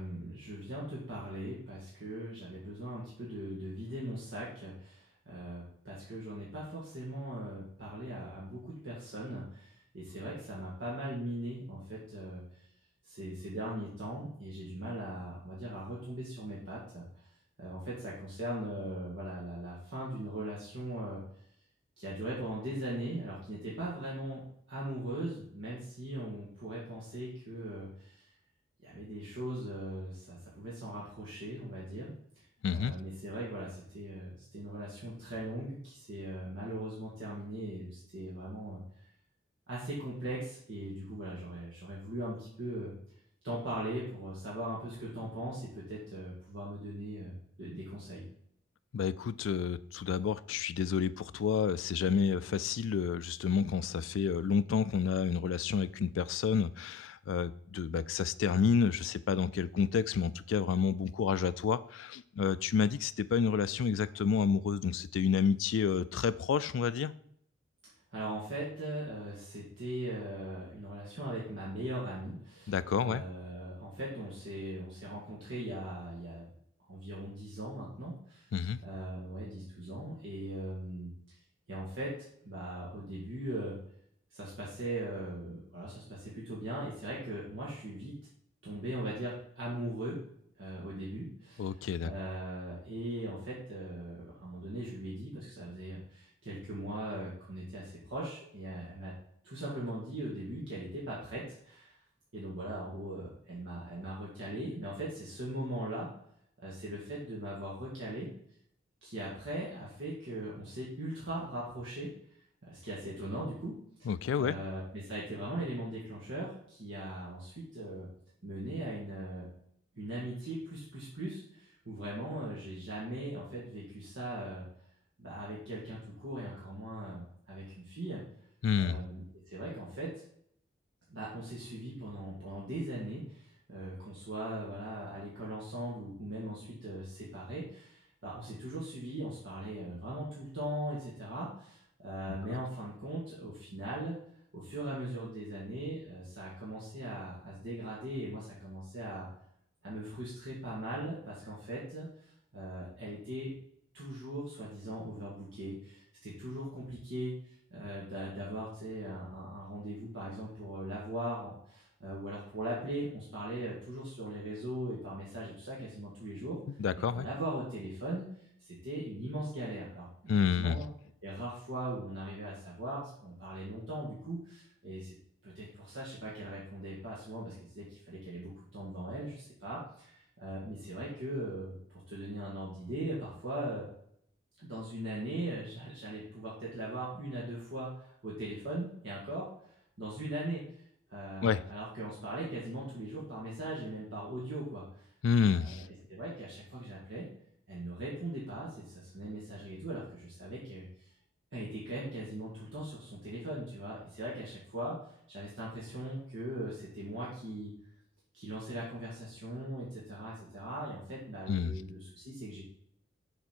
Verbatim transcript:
Hem, je viens te parler parce que j'avais besoin un petit peu de de vider mon sac, heu, parce que j'en ai pas forcément, heu, parlé à à beaucoup de personnes et c'est vrai que ça m'a pas mal miné en fait, heu, ces ces derniers temps et j'ai du mal à, on va dire, à retomber sur mes pattes. Heu, en fait, ça concerne, heu, voilà, la la fin d'une relation, heu, qui a duré pendant des années, alors qui n'était pas vraiment amoureuse, même si on pourrait penser que, heu, il y avait des choses, heu, ça ça pouvait s'en rapprocher, on va dire. Heu, Mmh mh. mais c'est vrai que voilà, c'était, heu, c'était une relation très longue qui s'est, heu, malheureusement terminée et c'était vraiment, heu, assez complexe et du coup, voilà, j'aurais j'aurais voulu un petit peu, heu, t'en parler pour, heu, savoir un peu ce que tu en penses et peut-être, heu, pouvoir me donner, heu, de des conseils. Bah, écoute, heu, tout d'abord, je suis désolé pour toi, heu, c'est jamais, heu, facile, heu, justement quand ça fait, heu, longtemps qu'on a une relation avec une personne, heu, de bah, que ça se termine. Je sais pas dans quel contexte, mais en tout cas vraiment bon courage à toi. Heu, tu m'as dit que c'était pas une relation exactement amoureuse, donc c'était une amitié, heu, très proche, on va dire? Alors en fait, heu, c'était, heu, une relation avec ma meilleure amie. D'accord, ouais. Heu, en fait, on s'est on s'est rencontrés il y a il y a environ dix ans maintenant, Mmh mh. heu, ouais dix douze ans et hem et en fait, bah, au début, heu, ça se passait, heu, voilà, ça se passait plutôt bien et c'est vrai que moi, je suis vite tombé, on va dire, amoureux, heu, au début. OK, d'accord. Heu et en fait, heu, à un moment donné, je lui ai dit parce que ça faisait, heu, quelques mois, heu, qu'on était assez proches et heu, elle m'a tout simplement dit au début qu'elle était pas prête et donc voilà, en gros, heu, elle m'a elle m'a recalé. Mais en fait, c'est ce moment-là, heu, c'est le fait de m'avoir recalé qui après a fait qu'on s'est ultra rapprochés, heu, ce qui est assez étonnant du coup. OK, ouais. Heu, mais ça a été vraiment l'élément déclencheur qui a ensuite, heu, mené à une, heu, une amitié plus, plus, plus, où vraiment, heu, j'ai jamais en fait vécu ça, heu, bah, avec quelqu'un tout court et encore moins, heu, avec une fille. Mmh. Hem et c'est vrai qu'en fait, bah, on s'est suivis pendant pendant des années, heu, qu'on soit, voilà, à l'école ensemble ou ou même ensuite, heu, séparés. Bah, on s'est toujours suivis, on se parlait, heu, vraiment tout le temps et cetera. Heu, mais D'accord. en fin de compte, au final, au fur et à mesure des années, heu, ça a commencé à à se dégrader et moi ça commençait à à me frustrer pas mal parce qu'en fait, heu, elle était toujours soi-disant overbookée. C'était toujours compliqué, heu, d'a d'avoir, tu sais, un un un rendez-vous par exemple pour, heu, la voir, en heu, ou alors pour l'appeler. On se parlait, heu, toujours sur les réseaux et par message et tout ça, quasiment tous les jours. Mais D'accord, pour ouais. l'avoir au téléphone, c'était une immense galère. Alors Mmh mh. heureusement, les rares fois où on arrivait à savoir, s on parlait longtemps du coup et c'est peut-être pour ça, je sais pas, qu'elle répondait pas souvent parce qu'elle disait qu'il fallait qu'elle ait beaucoup de temps devant elle, je sais pas. Heu, mais c'est vrai que, heu, pour te donner un ordre d'idée, parfois, heu, dans une année, heu, j'a j'allais pouvoir peut-être la voir une à deux fois au téléphone et encore, dans une année. Heu, Ouais. alors qu'on se parlait quasiment tous les jours par message et même par audio, quoi. Heu Mmh. et c'est vrai qu'à chaque fois que j'appelais, elle ne répondait pas, c'est ça sonnait messagerie et tout, alors que je savais qu'elle était quand même quasiment tout le temps sur son téléphone, tu vois? Et c'est vrai qu'à chaque fois, j'avais cette impression que, heu, c'était moi qui qui lançais la conversation et cetera et cetera et en fait, bah, le Mmh. le souci, c'est que j'ai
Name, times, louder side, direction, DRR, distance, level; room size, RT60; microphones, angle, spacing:
voice 1, 0.0-12.4 13.0-17.3 17.6-21.2 22.0-28.2 28.8-32.1 32.7-38.8 39.7-42.9 43.4-48.3 68.1-72.7 73.0-76.5 76.9-78.5 78.8-81.1 81.7-83.8 84.3-88.2 88.6-90.2 90.6-91.8 92.0-99.1 99.4-102.0 102.3-106.1 106.6-108.3 109.0-112.1 112.6-114.1 114.4-118.1 118.4-119.5 120.0-124.7 125.2-128.2 128.8-130.1 131.1-144.1 144.5-149.3 149.8-152.1 152.5-153.5 153.9-157.4 157.7-166.6 167.0-170.9 171.2-175.2 175.4-183.9 184.6-190.6 191.1-195.1 195.4-195.8 196.1-197.3 197.7-200.9 201.5-207.7 208.3-212.6, right 1 dB, 85° right, -7 dB, 1.9 m, -40 dB
voice 2, 32.6-32.9 48.9-67.1 72.7-73.2 78.5-78.8 91.6-92.1 114.1-114.6 128.6-129.0 142.5-142.6 166.8-167.3 170.3-170.8 191.4-191.6 195.2-195.9 211.5-211.7, left 6 dB, 90° left, 16 dB, 0.3 m, -30 dB
6.9 x 4.2 x 4.4 m, 0.68 s
head